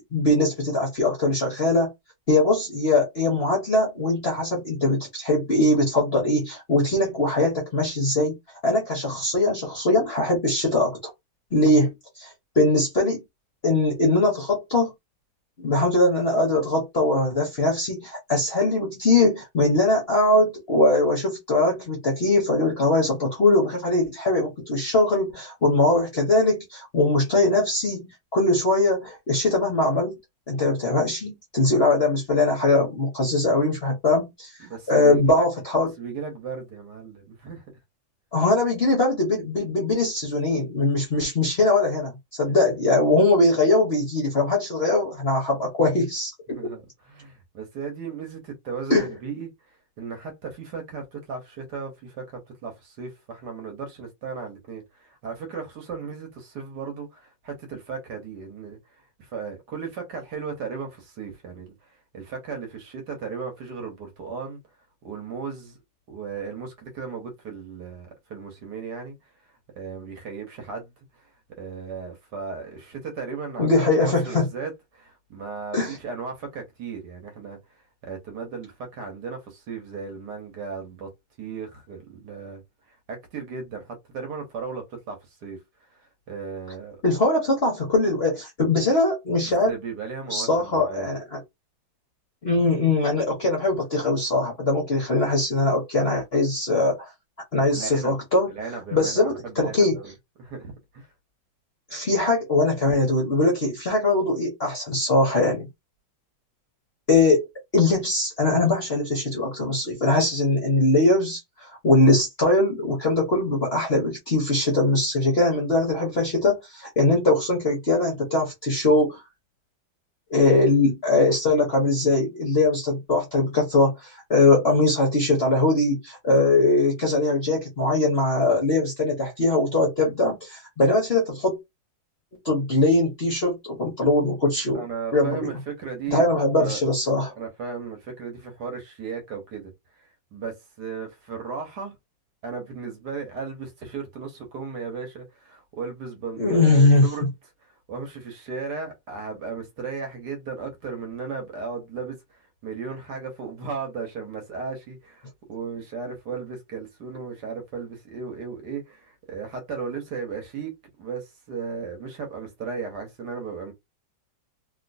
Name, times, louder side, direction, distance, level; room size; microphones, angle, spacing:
voice 1, 0.0-1.9 2.3-8.3 8.6-11.1 11.5-13.2 13.6-14.9 15.6-30.2 30.5-34.5 34.9-35.9 38.3-42.1 42.4-46.7 48.9-49.1 73.6-74.5 75.7-76.0 87.0-89.7 90.3-91.4 92.4-97.1 97.5-98.5 98.9-100.0 101.9-105.7 107.1-107.4 107.7-119.2 120.3-131.6 132.4-134.8 135.1-135.5 136.1-137.3 146.4-147.1, left 2 dB, 45° left, 0.8 m, -21 dB
voice 2, 34.6-35.5 36.0-37.6 42.5-42.7 46.5-58.8 59.2-61.7 62.1-64.6 65.0-65.8 66.1-69.2 69.8-71.3 71.6-77.6 78.0-81.1 81.4-82.6 83.1-85.6 85.9-87.0 89.4-91.1 97.7-98.2 98.5-100.1 100.4-101.1 134.7-136.2 136.6-136.8 137.4-139.7 140.0-142.0 142.4-147.3 147.9-160.7 161.0-163.7, right 5 dB, 60° right, 1.4 m, -35 dB
3.0 x 2.8 x 2.6 m
omnidirectional pair, 2.2 m